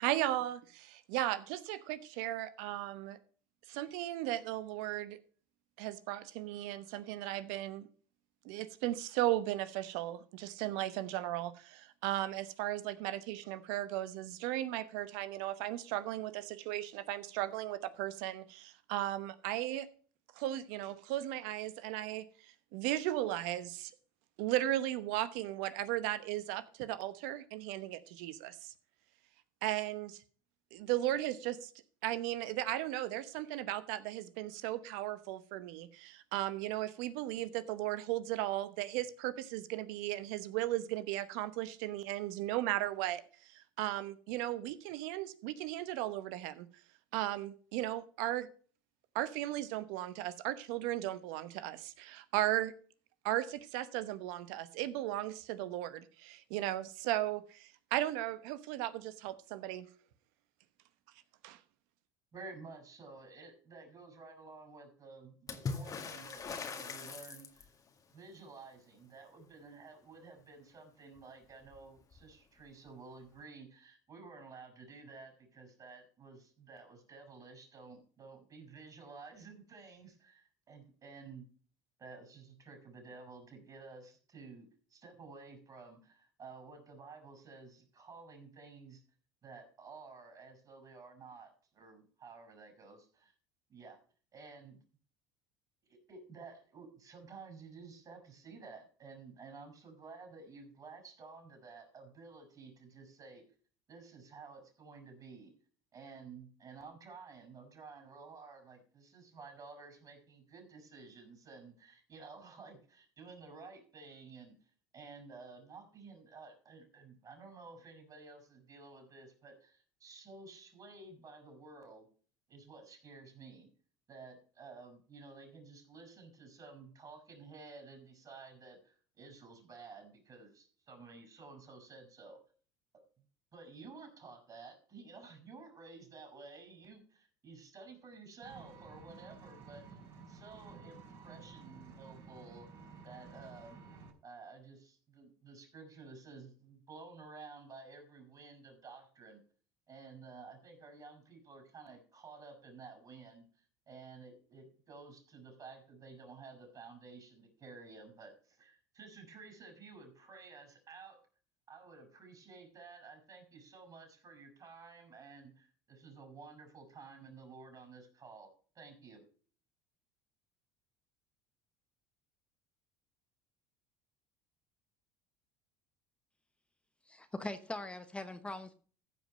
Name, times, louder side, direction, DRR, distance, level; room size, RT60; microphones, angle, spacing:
voice 1, 0.0-3.2 3.7-5.2 5.8-7.9 8.4-19.9 20.4-22.3 22.7-23.9 24.4-28.7 29.6-30.2 30.7-31.7 32.0-46.7 47.1-48.5 49.1-52.7 53.2-59.9 61.4-61.6, right 14 dB, 75° right, 14 dB, 1.0 m, -36 dB
voice 2, 62.3-67.7 68.1-81.4 82.0-89.0 89.4-93.3 93.7-94.0 94.3-94.8 95.9-103.4 103.9-105.5 105.9-114.6 114.9-122.1 122.5-123.7 124.1-132.4 132.9-133.0 133.5-140.0 140.3-142.7 143.0-143.8 144.2-149.4 149.9-161.2 161.7-169.2, right 4 dB, 40° right, 4 dB, 5.1 m, -53 dB
Water / Splash splatter, 65.5-67.9 71.2-71.3 71.5-72.3 73.4-73.5, left 5 dB, 35° left, 2.0 m, -41 dB
Vehicle, 138.4-144.1, right 5 dB, 55° right, 5.0 m, -53 dB
voice 3, 177.1-178.7, left 2 dB, 10° left, 9 dB, 1.1 m, -41 dB
15.0 x 5.2 x 5.5 m, 0.42 s
hypercardioid pair, 85°, 10 cm